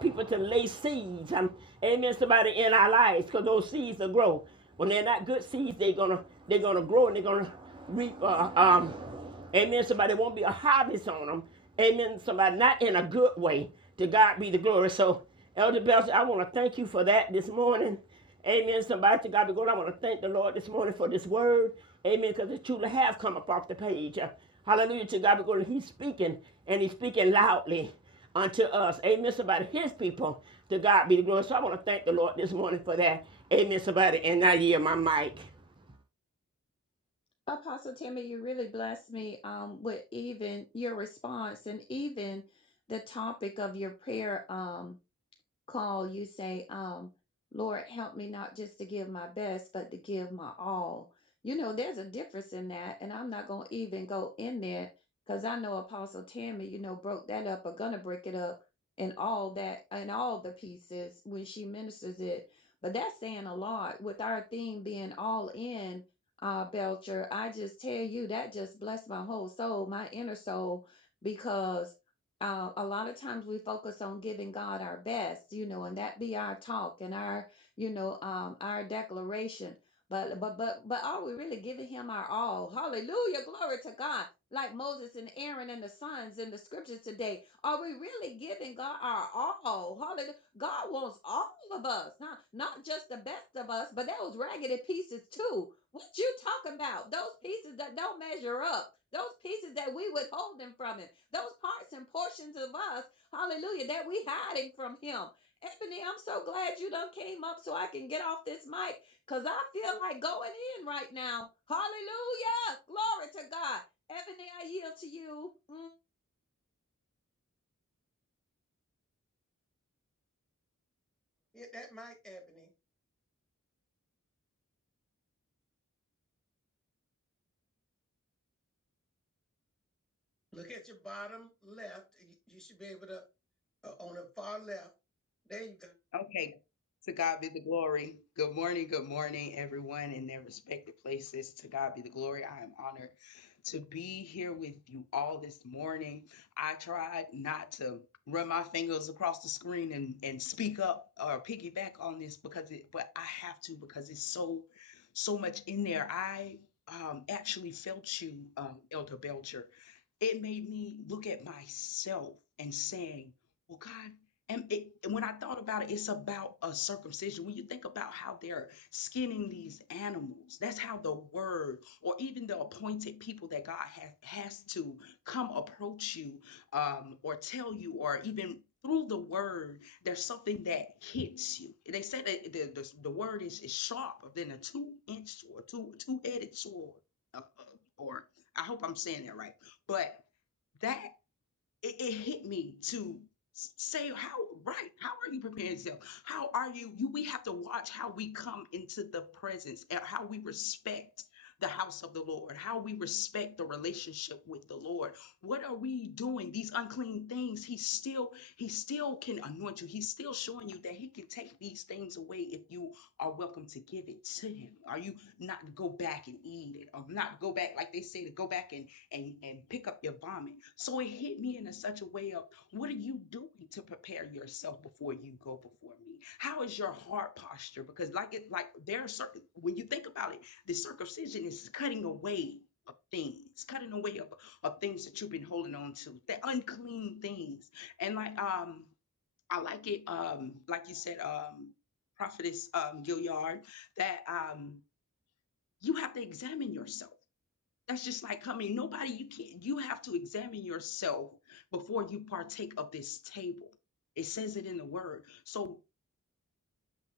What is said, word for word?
people to lay seeds, um, amen, somebody, in our lives, because those seeds will grow. When they're not good seeds, they're gonna they're gonna grow and they're gonna reap. Uh, um, amen. Somebody won't be a harvest on them. Amen. Somebody not in a good way. To God be the glory. So, Elder Belcher, I want to thank you for that this morning. Amen. Somebody, to God be glory. I want to thank the Lord this morning for this word. Amen. Because it truly have come up off the page. Uh, hallelujah. To God be glory. He's speaking and he's speaking loudly unto us. Amen. Somebody, his people. To God be the glory. So I want to thank the Lord this morning for that. Amen, somebody, and I yield my mic. Apostle Tammy, you really blessed me um, with even your response and even the topic of your prayer um, call. You say, um, Lord, help me not just to give my best, but to give my all. You know, there's a difference in that, and I'm not going to even go in there because I know Apostle Tammy, you know, broke that up or going to break it up in all that, in all the pieces when she ministers it. But that's saying a lot with our theme being all in, uh, Belcher. I just tell you that just blessed my whole soul, my inner soul, because uh, a lot of times we focus on giving God our best, you know, and that be our talk and our, you know, um, our declaration. But but but but are we really giving him our all? Hallelujah, glory to God. Like Moses and Aaron and the sons in the scriptures today. Are we really giving God our all? Hallelujah. God wants all of us, not, not just the best of us, but those raggedy pieces too. What you talking about? Those pieces that don't measure up. Those pieces that we withholding from him. Those parts and portions of us, hallelujah, that we hiding from him. Ebony, I'm so glad you done came up so I can get off this mic because I feel like going in right now. Hallelujah. Glory to God. Ebony, I yield to you. Mm. Get that mic, Ebony. Look at your bottom left. You should be able to, uh, on the far left. There you go. Okay. To God be the glory. Good morning. Good morning, everyone in their respective places. To God be the glory. I am honored to be here with you all this morning. I tried not to run my fingers across the screen and, and speak up or piggyback on this because it, but I have to because it's so, so much in there. I um, actually felt you, um, Elder Belcher. It made me look at myself and saying, well, God, and, it, and when I thought about it, it's about a circumcision. When you think about how they're skinning these animals, that's how the word or even the appointed people that God has, has to come approach you um, or tell you, or even through the word, there's something that hits you. They said that the, the, the word is, is sharper than a two-inch sword, two, two-headed sword, uh, or I hope I'm saying that right. But that, it, it hit me to say, how, right, how are you preparing yourself? How are you, you, we have to watch how we come into the presence and how we respect the house of the Lord, how we respect the relationship with the Lord. What are we doing? These unclean things, he still, he still can anoint you. He's still showing you that he can take these things away if you are welcome to give it to him. Are you not to go back and eat it, or not go back, like they say, to go back and, and, and pick up your vomit? So it hit me in a, such a way of, what are you doing to prepare yourself before you go before me? How is your heart posture? Because like it, like there are certain, when you think about it, the circumcision is cutting away of things, cutting away of, of things that you've been holding on to, the unclean things. And like, um, I like it, um, like you said, um, Prophetess um, Gilliard, that um, you have to examine yourself. That's just like coming, nobody, you can't, you have to examine yourself before you partake of this table. It says it in the word. So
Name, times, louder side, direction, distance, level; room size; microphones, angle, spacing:
voice 1, 0.0-4.4 4.8-11.4 11.8-13.7 14.0-15.2 15.6-18.0 18.4-21.7 22.0-24.3 24.7-26.4 26.7-27.9 28.3-33.2 33.5-35.5, right 2 dB, 20° right, 0.5 m, -27 dB
voice 2, 37.5-45.0 45.7-47.1 47.5-51.1 51.4-54.9 55.3-58.5 59.0-66.0 66.4-71.9 72.4-79.8 80.1-84.3 84.5-95.7 95.9-98.8 99.1-103.0 103.3-105.3 105.6-113.8 114.1-115.9, left 3 dB, 25° left, 0.5 m, -37 dB
voice 3, 121.5-122.7 130.5-133.2 133.8-134.9 135.4-135.9, equal, 5° left, 1.7 m, -47 dB
voice 4, 136.1-136.6 137.1-163.3 163.7-187.0 187.3-188.2 188.5-190.2 190.8-191.1 191.8-193.3 193.6-232.7 233.1-238.9 239.5-241.7 242.2-244.8 245.8-247.1 247.9-253.7 254.2-255.8, left 6 dB, 90° left, 0.5 m, -38 dB
7.5 x 5.8 x 2.2 m
head